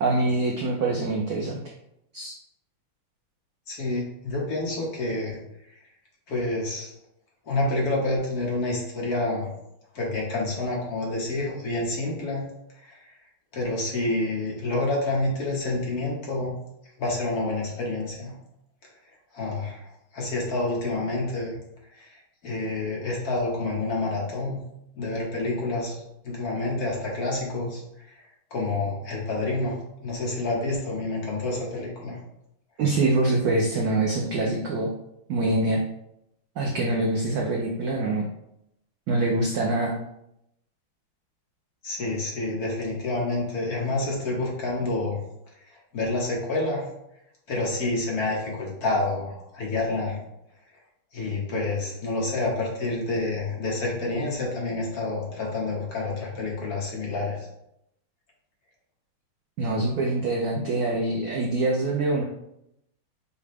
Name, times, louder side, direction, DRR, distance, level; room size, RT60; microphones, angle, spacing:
voice 1, 0.0-1.6 2.1-2.3 32.8-34.9 35.3-35.8 36.6-38.2 39.1-39.9 59.6-62.2, right 2 dB, 80° right, -1 dB, 0.8 m, -24 dB
voice 2, 3.7-5.4 5.7-5.8 6.3-6.9 7.5-9.5 9.9-12.4 12.7-13.2 13.5-16.5 17.0-18.3 19.3-21.5 21.9-24.6 24.9-28.2 28.5-29.8 30.0-32.2 41.8-45.2 45.6-46.9 47.5-50.2 51.1-57.5, left 2 dB, 55° left, -3 dB, 1.3 m, -28 dB
6.5 x 2.3 x 3.4 m, 0.82 s
omnidirectional pair, 2.3 m